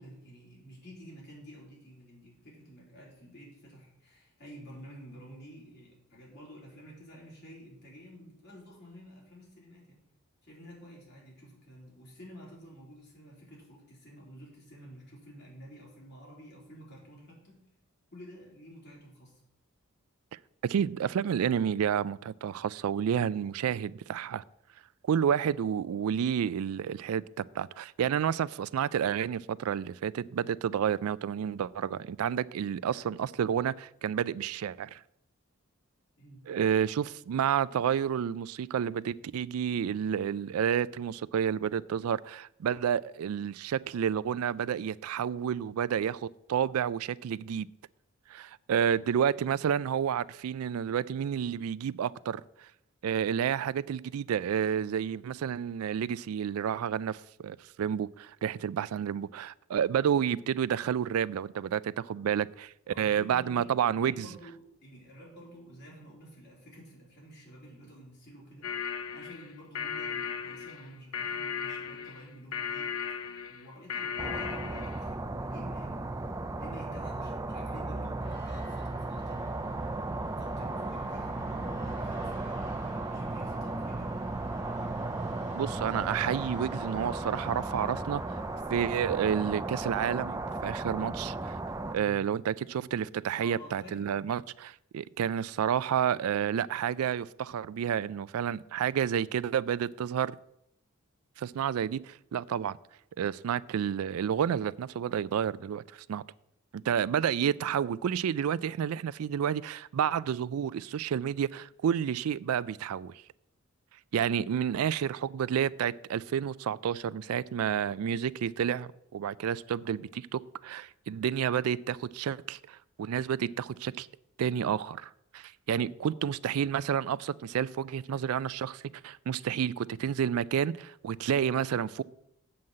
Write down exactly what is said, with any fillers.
يعني مش دي تيجي مكان دي او دي تيجي مكان دي، فكره انك قاعد في البيت فاتح اي برنامج من البرامج دي. حاجات برضه الافلام اللي بتظهر مش هي انتاجيا ما بتبقاش ضخمه زي افلام السينمات يعني. شايف ان ده كويس عادي تشوف الكلام ده، والسينما هتفضل موجوده. السينما فكره خروجه السينما او نزوله السينما انك تشوف فيلم اجنبي او فيلم عربي او فيلم كرتون حتى، كل ده ليه متعته الخاصه. أكيد أفلام الأنمي ليها متعتها الخاصة وليها المشاهد بتاعها، كل واحد و- وليه ال- الحتة بتاعته. يعني أنا مثلا في صناعة الأغاني الفترة اللي فاتت بدأت تتغير مية وتمانين درجة. أنت عندك ال- أصلا أصل الغنى كان بادئ بالشعر. مم. آه، شوف مع تغير الموسيقى اللي بدأت تيجي ال- الآلات الموسيقية اللي بدأت تظهر، بدأ الشكل الغنى بدأ يتحول وبدأ ياخد طابع وشكل جديد. آه، دلوقتي مثلا هو عارفين ان دلوقتي مين اللي بيجيب اكتر، آه، اللي هي الحاجات الجديدة، آه، زي مثلا ليجاسي اللي راح غنى في في ريمبو، رحلة البحث عن ريمبو. آه، بدأوا يبتدوا يدخلوا الراب لو انت بدأت تاخد بالك. اه آه، بعد الراب ما طبعا الراب ويجز. برضو يعني الراب برضو زي ما احنا قلنا في الأ- فكره في الافلام الشباب اللي بداوا يمثلوا كده. انا شايف ان دي برضو موجه كويسه لو احنا شغالين ان الشباب طالعين بلون جديد وعقليتهم واعيه للموضوع. فليه ما ليه ما يتدعمش؟ مش عارف ليه برضو جه في فتره في الوقت ده خط الموجه وخلاص فجاه مش انجليزي، طب ليه كده؟ بص انا احيي ويجز ان هو الصراحة رفع راسنا في ال- كأس العالم في اخر ماتش. آه، لو انت اكيد شفت الافتتاحية اه بتاعت فاكر اه. الماتش، كان الصراحة آه، لا حاجة يفتخر بيها انه فعلا حاجة زي كده بدأت تظهر في صناعة زي دي. لا طبعا، آه، صناعة ال- الغنى ذات نفسه بدأ يتغير دلوقتي في صناعته. انت بدأ يتحول كل شيء دلوقتي. احنا اللي احنا فيه دلوقتي بعد ظهور السوشيال ميديا كل شيء بقى بيتحول. يعني من اخر حقبة اللي هي بتاعت ألفين وتسعتاشر من ساعة ما ميوزيكلي طلع وبعد كده استبدل بتيك توك، الدنيا بدأت تاخد شكل والناس بدأت تاخد شكل تاني آخر. يعني كنت مستحيل، مثلا ابسط مثال في وجهة نظري انا الشخصي، مستحيل كنت تنزل مكان وتلاقي مثلا فوق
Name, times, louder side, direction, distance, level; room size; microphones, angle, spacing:
voice 1, 0.0-10.0 10.4-17.6 18.1-19.4 36.2-36.4 62.9-68.8 69.1-72.9 73.5-79.8 80.3-84.3 91.8-92.2 93.3-94.4 125.7-126.2, equal, 50° left, 3.8 m, -50 dB
voice 2, 20.6-24.4 25.1-27.2 27.5-35.0 36.5-47.7 48.3-52.4 53.0-64.3 85.5-88.4 88.7-91.6 91.9-100.3 101.4-102.8 103.2-105.8 106.1-106.2 106.7-113.1 114.1-124.1 124.4-132.0, right 8 dB, 85° right, 0.3 m, -30 dB
Industrial Alarm, 68.6-75.1, left 7 dB, 90° left, 0.7 m, -36 dB
sound 1, 74.2-92.0, right 2 dB, 15° right, 0.4 m, -35 dB
sound 2, 78.1-91.8, left 2 dB, 70° left, 3.7 m, -54 dB
7.7 x 5.6 x 7.7 m
head